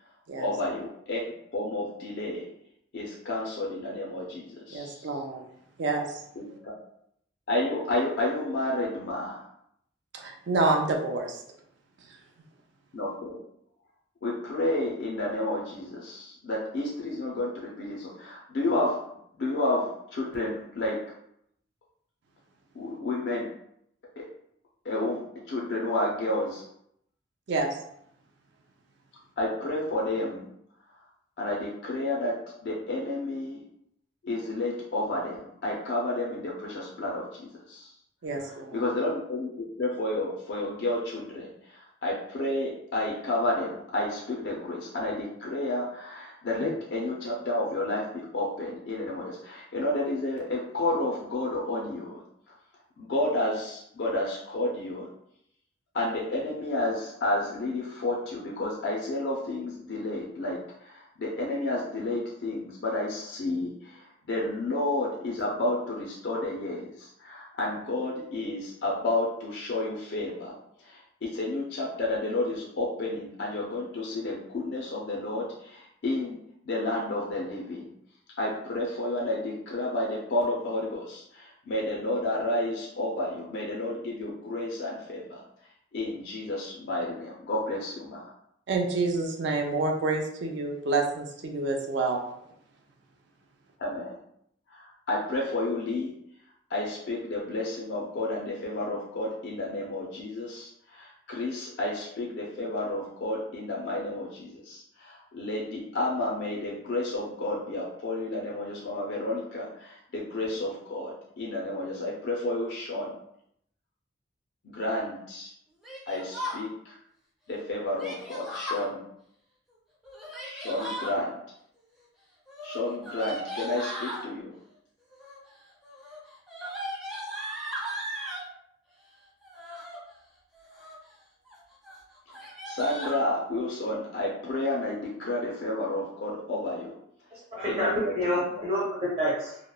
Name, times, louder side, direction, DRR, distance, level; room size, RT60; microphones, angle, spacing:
voice 1, 0.4-1.2 1.5-2.5 2.9-5.1 6.4-6.5 7.5-9.5 12.9-13.4 14.2-19.0 19.4-21.0 22.7-23.5 24.2-24.3 24.8-25.2 25.5-26.6 29.4-30.5 31.4-33.6 34.2-37.9 38.4-39.5 39.8-52.6 53.0-55.1 55.9-70.6 70.8-76.4 76.6-77.9 78.4-85.4 85.9-88.2 93.8-94.1 94.7-96.1 96.7-113.1 114.6-115.5 116.1-117.0 117.5-119.0 120.4-121.4 122.6-124.6 132.7-136.9 137.7-138.4, left 2 dB, 60° left, -3 dB, 0.4 m, -31 dB
voice 2, 4.7-5.4 5.8-6.2 6.5-6.6 10.1-11.4 27.5-27.7 38.2-38.8 88.7-92.2, right 3 dB, 60° right, 1 dB, 0.4 m, -28 dB
Yell, 115.8-116.6 118.0-118.9 120.0-121.1 122.5-124.3 125.1-125.5 125.8-128.5 129.4-130.0 130.5-131.1 131.5-131.6 131.8-132.0 132.3-133.2, equal, ahead, 0.5 m, -37 dB
voice 3, 137.3-139.6, equal, 30° right, -5 dB, 0.9 m, -28 dB
2.8 x 2.0 x 2.2 m, 0.73 s
head